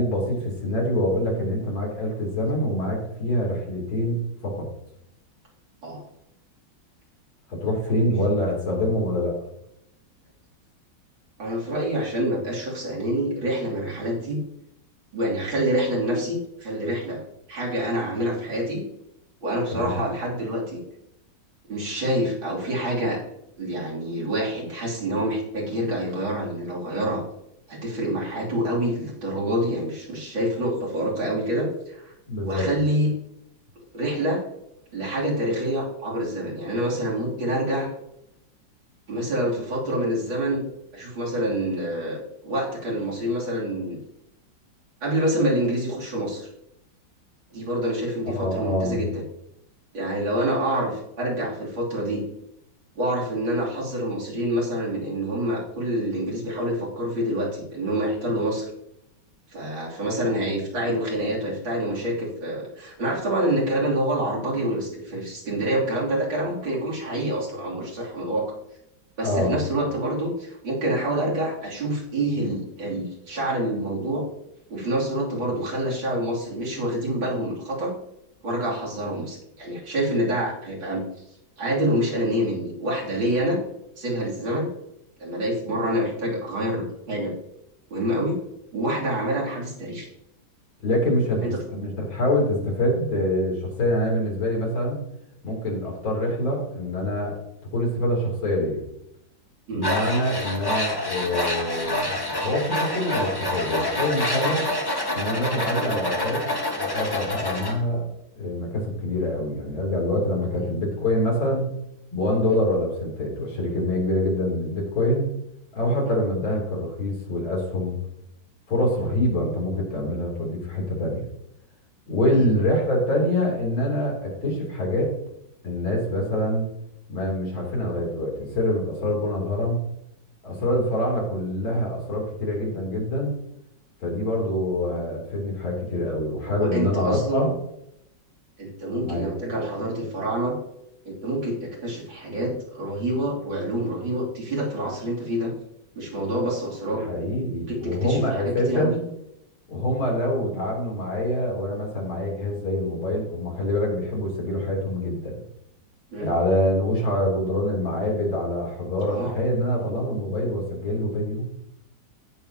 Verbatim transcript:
بسيط في السيناريو واقول لك ان انت معاك آلة الزمن ومعاك فيها رحلتين فقط. اه هتروح فين ولا هتستخدمهم ولا لا؟ انا في رايي عشان ما ابقاش شخص اناني، رحله من الرحلات دي يعني اخلي رحله لنفسي، اخلي رحله حاجه انا اعملها في حياتي. وانا بصراحه تمام. لحد دلوقتي مش شايف او في حاجه يعني الواحد حاسس ان هو محتاج يرجع يغيرها، لان لو غيرها هتفرق مع حياته قوي للدرجه دي. يعني مش مش شايف نقطه فارقه قوي كده. بالظبط. وهخلي رحله لحاجه تاريخيه عبر الزمن. يعني انا مثلا ممكن ارجع مثلا في فتره من الزمن، اشوف مثلا آه، وقت كان المصريين مثلا قبل مثلا ما الانجليز يخشوا مصر. دي برضه انا شايف ان دي فتره ممتازه اه جدا. يعني لو انا اعرف ارجع في الفتره دي واعرف ان انا احذر المصريين مثلا من ان هم كل اللي الانجليز بيحاولوا يفكروا فيه دلوقتي ان هم يحتلوا مصر. ف... فمثلا هيفتعلوا خناقات وهيفتعلوا مشاكل. ف... انا عارف طبعا ان الكلام اللي هو العربجي والاسك... في اسكندريه والكلام ده، ده كلام ممكن يكون مش حقيقي اصلا او مش صح من الواقع. بس في اه نفس الوقت برضو ممكن احاول ارجع اشوف ايه ال- الشعر من الموضوع. وفي نفس الوقت برضو خلى الشعب المصري مش واخدين بالهم من الخطر، وارجع احذرهم مثلا. يعني شايف ان ده هيبقى عادل ومش انانيه مني. واحده ليا انا سيبها للزمن لما الاقي في مره انا محتاج اغير حاجه مهمه قوي، وواحده اعملها لحدث تاريخي. لكن مش هت... بس مش هتحاول تستفاد آه، شخصيا. يعني أنا بالنسبه لي مثلا ممكن اختار رحله ان انا تكون استفاده شخصيه ليا. مم. بمعنى ان انا آه، هو في حاجتين من الاستفاده. اول حاجه ان انا ممكن ارجع لوقتات اقدر احقق منها آه، مكاسب كبيره قوي. يعني ارجع لوقت لما كانت البيتكوين مثلا ب واحد دولار ولا بسنتات واشتري كميه كبيره جدا من البيتكوين، او حتى لما الذهب كان رخيص والاسهم. فرص رهيبه انت ممكن تعملها توديك في حته تانيه. والرحلة التانية إن أنا أكتشف حاجات الناس مثلا ما مش عارفينها لغاية دلوقتي. سر من أسرار بنى الهرم، أسرار الفراعنة كلها أسرار كتيرة جدا جدا. فدي برضو هتفيدني في حاجات كتيرة قوي، وحابب إن وانت أنا أطلع اصلا انت ممكن لما معاك. ترجع لحضاره الفراعنه، انت ممكن تكتشف حاجات رهيبه وعلوم رهيبه تفيدك في العصر اللي انت فيه ده. مش موضوع بس اسرار، حقيقي. ممكن وهم تكتشف حاجات كتير قوي. أساسا وهم لو اتعاملوا معايا وأنا مثلا معايا جهاز زي الموبايل، هم خلي بالك بيحبوا يسجلوا حياتهم جدا. مم. على نقوش على جدران المعابد على حجارة. اه تخيل إن أنا أطلع له الموبايل وأسجل له فيديو.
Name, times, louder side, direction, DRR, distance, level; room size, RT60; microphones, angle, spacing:
voice 1, 0.0-4.7 7.5-9.3 19.7-20.0 32.3-32.7 48.3-49.0 69.2-69.5 90.8-91.4 91.7-95.0 95.4-97.4 97.7-98.8 99.7-102.2 102.4-104.6 105.1-106.4 106.8-108.0 108.3-111.7 112.1-115.2 115.7-118.0 118.7-121.3 122.1-125.1 125.6-126.7 127.1-129.8 130.4-133.3 134.0-137.5 139.0-139.3 147.1-149.0 149.7-155.4 156.2-161.5, left 1 dB, 85° left, -2 dB, 4.1 m, -25 dB
voice 2, 11.4-14.4 15.1-17.2 17.5-18.8 19.4-20.8 21.7-23.2 23.6-27.2 27.7-32.1 32.4-33.1 33.9-34.4 34.9-37.9 39.1-40.6 40.9-44.0 45.0-46.5 47.5-49.2 49.9-52.2 53.0-58.7 59.5-68.5 69.2-74.2 74.7-77.9 78.4-81.0 81.6-83.6 84.0-84.7 85.2-87.3 87.9-88.4 88.7-90.1 91.4-91.6 99.7-99.9 110.6-110.7 112.5-112.6 116.1-116.2 122.3-122.5 136.6-137.5 138.6-140.6 141.1-145.5 145.9-147.1 147.7-148.9 156.1-156.3 159.1-159.6, right 1 dB, 80° right, -5 dB, 3.9 m, -27 dB
Tools, 99.8-107.8, left 1 dB, 15° left, 1.2 m, -27 dB
17.0 x 7.1 x 2.9 m, 0.81 s
omnidirectional pair, 2.1 m